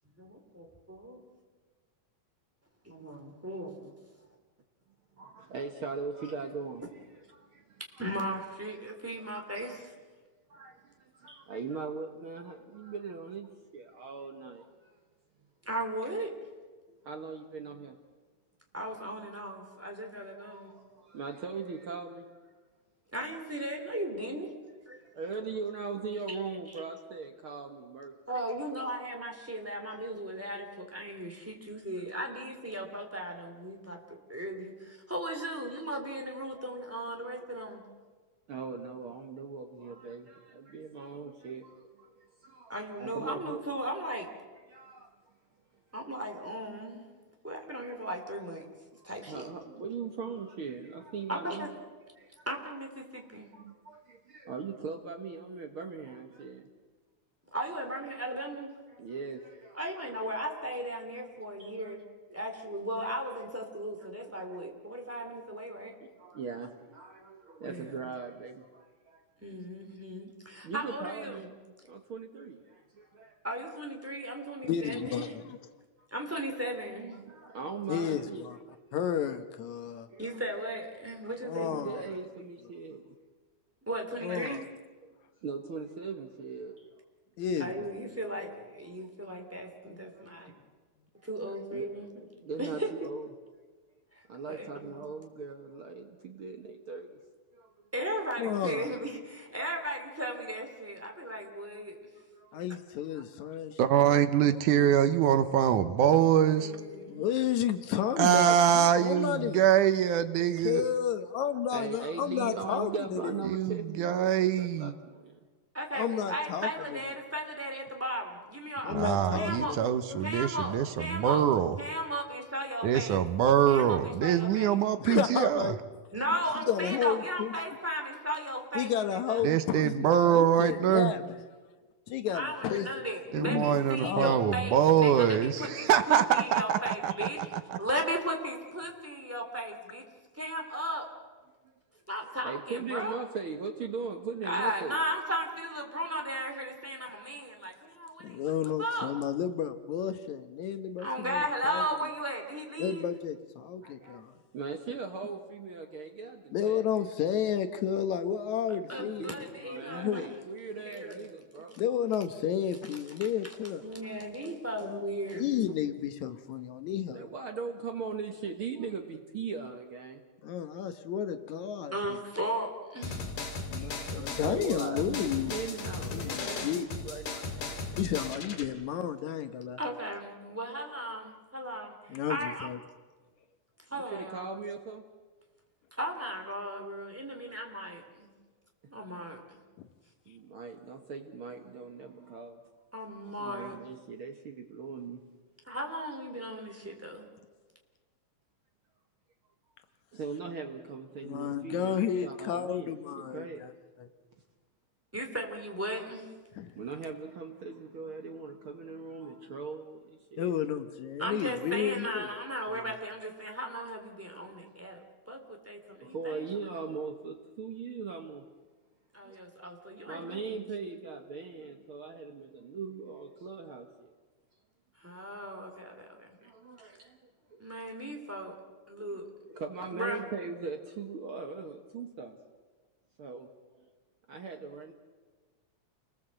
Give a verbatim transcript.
Hey, Shawty, what you got going? My shit, feed my face. Hey, you might what, man? You been on this shit all night. I would. How long you been on here? I was on and off. I just got it on. Man, I told you to call me. I didn't see that. No, you didn't. Earlier when I was in your room, bro, I said call me, Murph. Oh, you know I had my shit loud. My music was loud as fuck. I ain't hear shit you said. I did see your profile though. We popped up early. Who was you? You might be in the room with them, uh, the rest of them. No, no, I don't do over here, baby. I be in my own shit. I you know, I'm new too. I'm like, I'm like, um, well, I've been on here for like three months type shit. Uh, where you from, shit? I seen you. I'm, I'm from Mississippi. Oh, you close by me? I'm in Birmingham, shit. Oh, you in Birmingham, Alabama? Yes. Oh, you ain't know where I stayed down there for a year. Actually, well, I was in Tuscaloosa. That's like what, forty-five minutes away, right? Yeah, that's a drive, baby. Mm-hmm. How old are you? I'm twenty-three. Are you twenty-three? I'm twenty-seven. Yes, I'm twenty-seven. I don't mind. Yes, her, cuz. You said what? What you oh. say? Good age for me, shit. What, twenty-three? No, twenty-seven, shit. Yeah. I, you feel like you feel like that's that's not too old for you? They're not too old. I like talking to old girls, like people in their thirties. Everybody oh. tell me. Everybody tell me that shit. I be like, what? I used to tell the same shit. Oh, little Terry, you on the phone with boys? What is you talking ah, about? Ah, you gay, yeah, nigga. I'm not. Hey, I'm not talking to you. Gay. Okay, I'm not I, talking. Fella daddy, fella daddy at the bottom. Give me a. Ah, get your shit. That's a, that's a burl. That's a burl. That's me on my P T R. No, I'm saying though, get on FaceTime and show your face. He got a whole. That's that burl right there. She got a face. This morning on the phone with boys. Let me put this pussy in your face, bitch. Cam up. Stop talking, hey, bro. Put it in my face. What you doing? Put it in my face. Nah, I'm trying to see little Bruno down here to saying I'm a man. Like, what are you doing? What's up? My little bro bullshit. Oh, God, hello. Where you at? He leave? Little bro just talking, God. Man, she a whole female gang. Get out the That's what I'm saying, cuz. Like, what are you saying? Weird ass niggas, bro. That's what I'm saying, people. Nigga, yeah, these folks weird. These niggas be so funny on these hoes. Why I don't come on this shit? These niggas be P R, gang. Uh, I swear to God. Uh, fuck. Damn, dude. You sound like you getting moaned. I ain't gonna lie. Okay. Well, hello. Hello. No, just like. Hello. You finna call me or something? Oh my God, bro. In a minute, I might. I might. You might. Don't say you might. Don't never call. I might. That shit, that shit be blowing me. How long have we been on this shit, though? So we're not having a conversation. Man, go ahead, call the man. You said when you what? We're not having a conversation with your ass. They want to come in the room and troll and shit. That's what I'm saying. I'm just saying, nah, I'm not worried about that. I'm just saying, how long have you been on the app? Fuck what they come in. For a year almost, for two years almost. Oh, yes, oh, so you My like main page got banned, so I had to make a new uh, Clubhouse shit. Oh, okay, okay, okay. Man, these folks, look. Cause my main page was at two, uh, two stars. So I had to run.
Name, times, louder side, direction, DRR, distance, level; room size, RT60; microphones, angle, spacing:
voice 1, 0.2-1.2 2.8-3.9 8.0-9.8 15.6-16.3 18.7-20.7 23.1-24.5 24.9-25.0 28.3-37.8 42.7-44.3 45.9-47.0 47.4-48.7 49.0-49.5 51.3-51.7 52.5-53.5 57.5-58.7 59.7-62.0 62.3-65.9 67.7-68.0 69.4-71.5 73.4-75.3 76.1-77.1 80.2-81.8 83.9-84.6 87.6-90.5 91.2-92.1 92.6-92.9 94.4-95.0 97.9-102.0 103.9-104.1 106.1-106.2 106.5-107.3 115.7-119.8 120.2-121.5 121.8-123.3 123.6-124.8 126.1-128.9 129.3-129.5 132.3-137.4 137.8-140.0 140.4-141.1 142.1-143.2 144.4-148.4 148.8-149.1 151.0-153.0 158.9-160.3 160.8-161.3 163.8-165.7 171.9-173.2 173.7-173.9 174.2-174.3 179.8-182.7 183.9-184.5 186.0-188.3 188.9-189.4 192.9-193.8 195.7-197.3 205.1-206.3 211.2-215.0 215.3-216.7 219.1-220.4 220.8-220.9 225.0-226.3 227.6-228.6 228.9-229.3 229.9-230.3, right 1 dB, 5° right, 2 dB, 3.0 m, -36 dB
voice 2, 5.2-8.1 9.2-9.3 9.7-9.8 10.5-14.9 16.9-18.0 20.4-22.3 24.7-24.8 25.1-28.2 36.4-36.5 37.1-37.5 38.5-43.6 44.7-45.1 47.8-47.9 49.3-51.8 52.2-52.5 53.2-56.7 58.9-59.8 61.6-61.9 62.3-62.4 63.0-63.1 64.2-64.6 66.1-69.6 70.6-73.4 77.1-79.0 80.1-80.4 81.5-83.3 84.3-84.6 85.0-86.9 89.3-89.4 90.1-90.5 91.4-91.9 92.4-93.3 94.3-97.2 97.6-97.7 102.3-102.8 103.1-103.2 106.9-107.0 111.7-115.4 137.1-137.5 142.4-145.0 153.8-154.3 154.5-157.1 158.9-161.8 167.1-170.2 173.9-174.1 174.5-178.4 183.9-185.0 190.3-192.6 193.4-195.2 200.1-202.9 203.3-203.7 206.7-210.5 212.6-212.7 214.3-214.7 216.0-218.4 219.2-219.3 220.0-224.1 225.0-225.2 226.4-227.6 229.0-229.2 229.5-232.4 233.2-233.5 234.3-234.9, right 5 dB, 55° right, 4 dB, 1.8 m, -40 dB
voice 3, 74.7-75.6 77.9-78.6 78.9-80.1 81.4-82.0 84.2-84.6 87.4-87.9 98.4-98.9 102.5-103.8 104.6-104.9 107.1-109.6 110.6-113.4 115.9-117.0 118.8-120.2 125.0-125.8 126.7-127.5 128.7-131.4 132.1-133.1 133.3-134.6 148.2-151.8 152.8-154.4 156.5-160.3 161.8-163.8 164.8-165.1 165.3-167.2 170.4-172.2 173.7-175.6 176.1-176.9 178.0-179.8 182.1-182.8 189.8-189.9 201.2-203.7 204.0-204.1 206.6-206.7 210.4-212.3 212.7-212.9, left 9 dB, 70° left, 9 dB, 2.3 m, -32 dB
voice 4, 103.8-106.7 108.2-110.9 113.5-114.9 118.9-121.8 122.8-125.7 129.4-131.1 133.3-137.8, right 10 dB, 85° right, 11 dB, 2.5 m, -24 dB
sound 1, 173.0-178.7, left 3 dB, 90° left, 4.1 m, -37 dB
29.0 x 20.0 x 7.8 m, 1.4 s
omnidirectional pair, 3.5 m